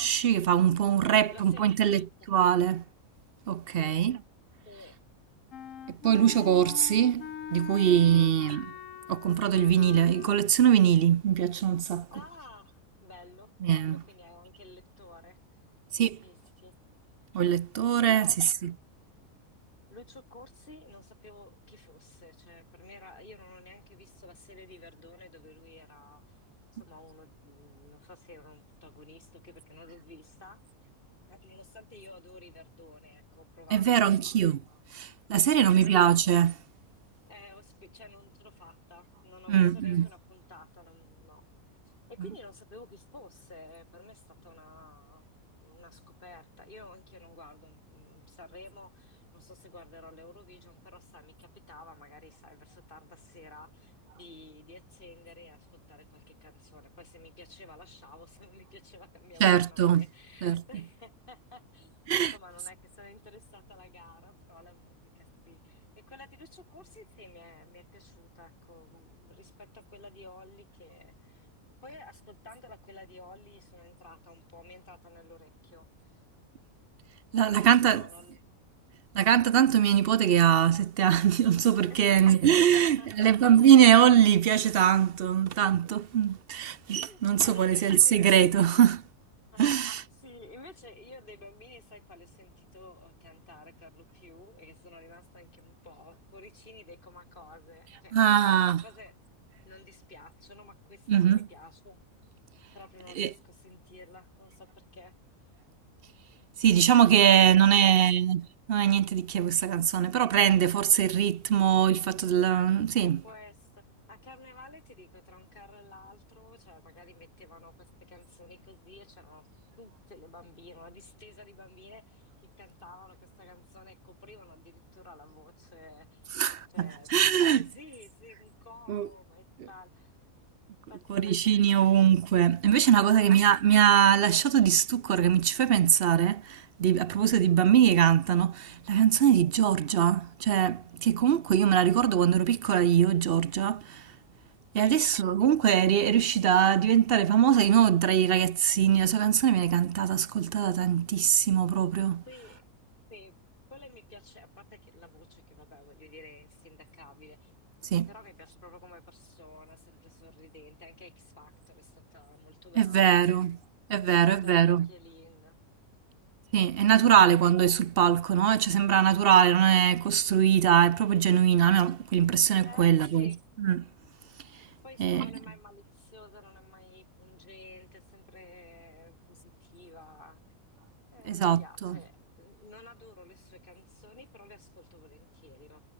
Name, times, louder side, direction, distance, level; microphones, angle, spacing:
voice 1, 0.0-2.8 3.5-4.2 5.9-8.6 9.1-12.1 13.6-14.0 15.9-16.2 17.3-18.7 33.7-34.6 34.9-36.6 39.5-40.1 59.4-60.0 60.4-60.6 62.1-62.3 77.3-78.0 79.1-89.0 89.6-90.0 98.1-98.8 101.1-101.4 103.2-103.3 106.6-113.2 126.4-127.6 128.9-129.1 131.1-144.0 144.7-152.2 157.9-158.1 162.8-163.6 163.9-164.9 166.5-173.9 175.0-175.3 181.3-182.0, right 10 dB, 60° right, 0.6 m, -22 dB
voice 2, 1.2-2.1 3.7-4.1 4.7-5.0 8.1-8.3 12.1-15.7 16.1-16.8 18.0-18.5 19.9-26.3 26.7-30.6 31.3-34.2 35.3-36.1 37.3-41.4 42.1-45.2 45.6-71.5 71.8-76.2 77.3-78.5 81.9-83.3 87.1-88.2 89.5-89.9 90.2-99.2 99.7-102.0 102.7-105.2 107.2-108.0 109.4-109.5 112.9-113.6 114.1-119.5 119.8-122.3 122.6-126.3 126.7-130.2 130.9-131.3 131.9-132.0 132.9-133.4 144.8-145.1 152.3-152.6 153.1-153.3 153.7-157.5 158.1-163.2 164.0-165.6 167.0-167.2 172.6-173.4 174.8-180.4 181.1-185.8, left 2 dB, 35° left, 5.5 m, -52 dB
Wind instrument woodwind instrument, 5.5-10.4, left 9 dB, 65° left, 1.3 m, -42 dB
omnidirectional pair, 1.5 m